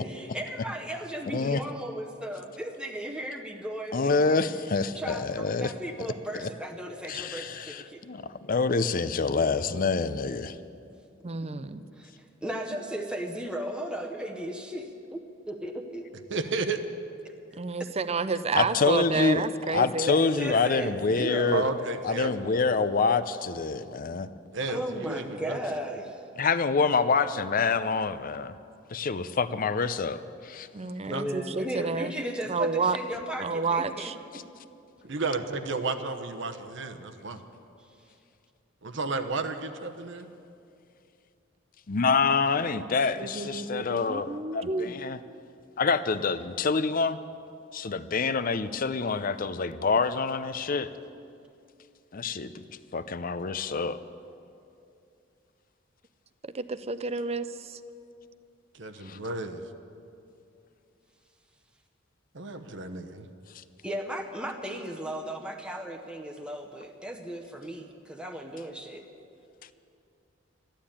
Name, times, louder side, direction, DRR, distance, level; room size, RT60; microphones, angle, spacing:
voice 1, 0.0-4.3 5.0-8.0 12.0-15.2 15.5-16.1 19.2-19.3 20.1-21.6 24.7-26.2 31.0-34.4 63.8-69.0, right 1 dB, 5° right, 3 dB, 0.8 m, -36 dB
voice 2, 3.9-5.7 6.4-6.5 7.1-10.6 18.6-19.5 19.7-21.7 22.0-24.3 26.4-28.5 28.9-30.7 41.9-45.2 45.8-47.2 47.7-50.9 52.1-52.5 52.9-54.0 59.0-59.2, left 4 dB, 45° left, 13 dB, 0.6 m, -26 dB
voice 3, 11.2-11.8 17.5-20.1 30.7-32.1 32.5-33.0 33.4-34.1 43.2-44.9 56.4-57.8, right 4 dB, 35° right, 12 dB, 0.6 m, -30 dB
voice 4, 16.3-16.8 21.5-22.8 24.5-25.6 31.1-31.2 35.0-37.4 38.8-40.3 58.7-59.6 62.3-63.3, right 3 dB, 65° right, 7 dB, 1.0 m, -32 dB
13.0 x 11.5 x 8.7 m, 2.6 s
head